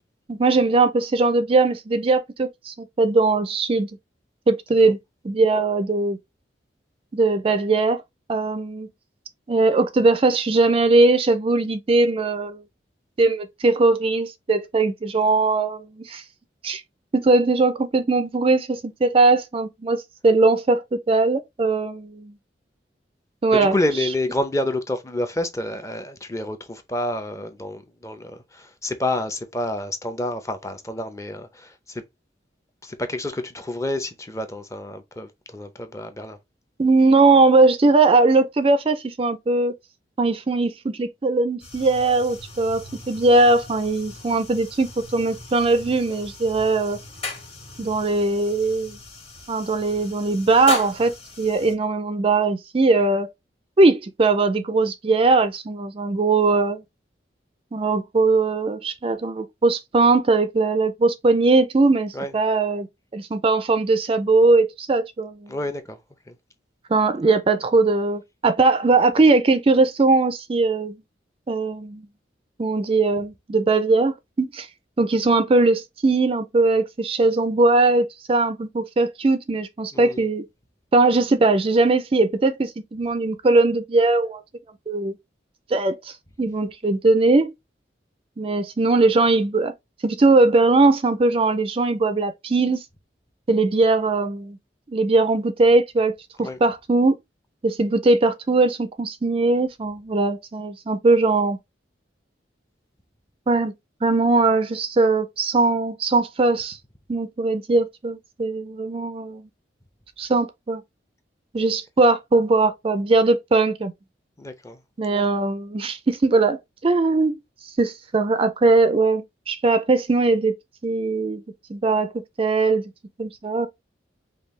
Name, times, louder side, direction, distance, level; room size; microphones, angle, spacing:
voice 1, 0.3-3.9 4.5-5.0 5.2-6.2 7.1-8.0 8.3-8.9 9.5-12.6 13.2-16.2 16.6-16.8 17.1-22.3 23.4-23.7 36.8-39.7 40.2-47.0 47.8-49.0 49.5-53.3 53.8-56.8 57.7-62.9 63.1-65.5 66.9-71.0 71.5-72.0 72.6-74.7 75.0-80.4 80.9-84.4 84.9-85.1 85.7-86.1 86.4-87.5 88.4-89.7 90.0-92.8 93.5-94.6 94.9-96.1 96.4-97.2 97.6-101.6 103.5-103.7 104.0-106.8 107.1-109.4 110.2-110.8 111.5-113.9 115.0-117.4 117.8-120.5 120.8-121.4 121.7-122.1 122.4-122.8 123.2-123.7, right 3 dB, 30° right, 0.4 m, -20 dB
voice 2, 23.5-32.0 32.8-36.4 62.1-62.3 65.5-66.0 66.3-66.4 79.9-80.2 96.4-96.6 114.4-114.8, left 1 dB, 15° left, 0.6 m, -29 dB
sound 1, 41.6-51.7, left 3 dB, 35° left, 1.3 m, -38 dB
5.2 x 2.3 x 3.1 m
head